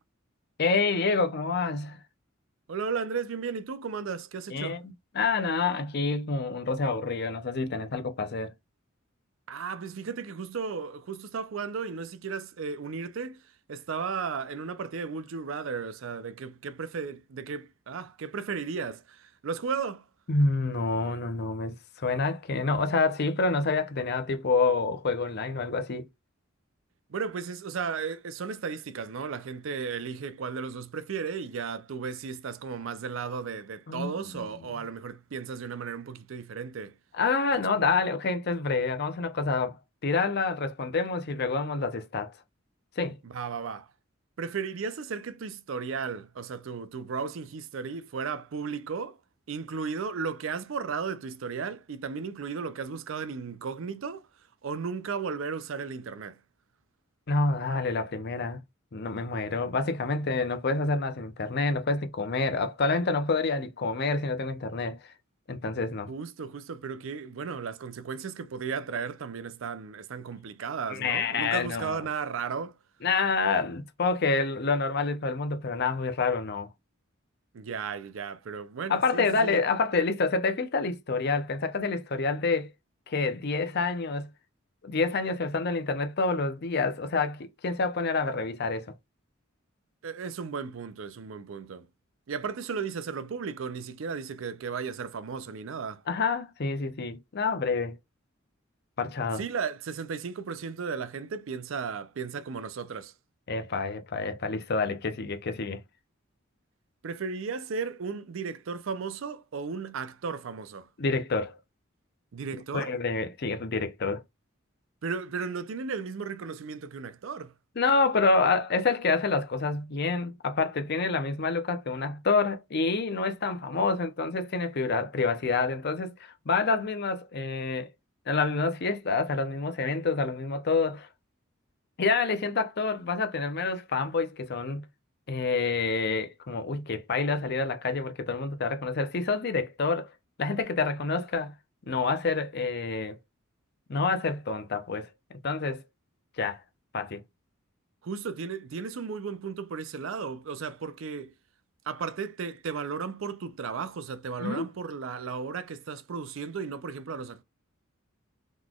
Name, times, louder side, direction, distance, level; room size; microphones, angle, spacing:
voice 1, 0.6-2.0 4.5-4.8 5.1-8.5 20.3-26.1 33.9-34.1 37.1-42.3 43.0-43.2 57.3-58.6 58.9-65.0 65.5-66.1 70.9-72.0 73.0-76.7 78.9-82.7 83.1-84.3 84.8-88.9 96.1-98.0 99.0-99.4 103.5-105.8 111.0-111.6 112.7-114.2 117.8-127.9 128.3-131.1 132.0-134.8 135.3-140.1 140.4-141.5 141.9-143.2 143.9-145.1 145.4-145.8 146.4-146.6 146.9-147.2 154.4-154.7, left 4 dB, 55° left, 0.6 m, -28 dB
voice 2, 2.7-4.8 9.5-20.1 27.1-37.0 43.2-43.9 44.4-49.2 49.5-54.3 54.6-56.4 66.1-72.8 77.5-79.6 90.0-91.9 92.3-96.0 99.4-103.1 107.0-110.9 112.3-112.9 115.0-117.5 148.0-151.3 151.9-157.4, right 5 dB, 70° right, 0.5 m, -35 dB
3.9 x 3.1 x 2.3 m
head